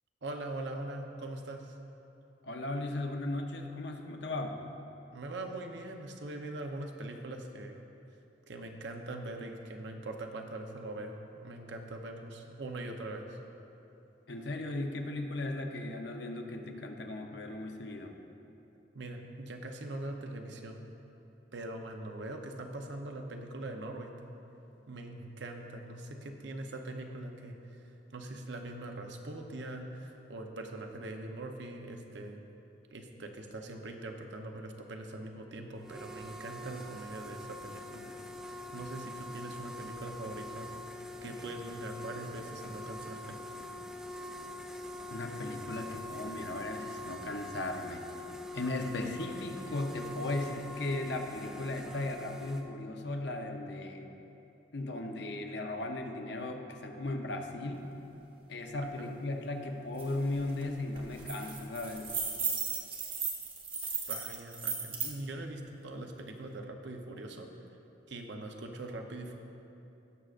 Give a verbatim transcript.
Hola, hola, hola, ¿cómo estás? Hola Ulises, buenas noches, ¿cómo, has- cómo te va? Me va muy bien. Estuve viendo algunas películas que, que me encantan ver y que no importa cuántas veces lo veo, me encanta verlos una y otra vez. ¿En serio? ¿Y qué película es la que andas viendo que te canta como para verlo muy seguido? Mira, ya casi no veo televisión, pero cuando veo que están pasando la película de Norbit, me encanta. No sé qué tiene esa película que, no sé si es la misma Rasputia o el personaje de Eddie Murphy, este, este que está siempre interpretando varios papeles al mismo tiempo, pero me encanta la comedia de esa película. No sé si tú tienes una película favorita que puedes ver varias veces y no cansarte. Una película que puedo mirar varias veces y no cansarme. En específico te puedo decir que la película esta de Rápido y Furioso, la de donde, donde le roban el dinero que están como en Brasil, esa Ya. película es la que puedo ver un millón de veces y no me canso, ¿sabes? Vaya, vaya. Yo no he visto todas las películas de Rápido y Furioso y cuando escucho Rápido y Furioso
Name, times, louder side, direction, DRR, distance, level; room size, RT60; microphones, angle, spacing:
voice 1, 0.2-1.8 5.1-7.8 8.5-13.4 18.9-20.8 21.5-24.1 24.9-32.4 32.9-38.1 38.4-40.7 41.2-43.4 58.8-59.1 64.1-67.5 68.1-69.4, right 2 dB, 65° right, 3 dB, 0.7 m, -42 dB
voice 2, 2.4-4.6 14.3-18.2 45.1-48.2 48.5-54.1 54.7-57.9 58.5-62.1, left 2 dB, 60° left, 4 dB, 0.7 m, -37 dB
sound 1, 35.8-52.6, left 1 dB, 5° right, 0.4 m, -44 dB
sound 2, 60.0-60.1 60.4-60.6 61.0-65.1, right 5 dB, 25° right, 1.0 m, -36 dB
18.0 x 6.3 x 2.5 m, 2.9 s
head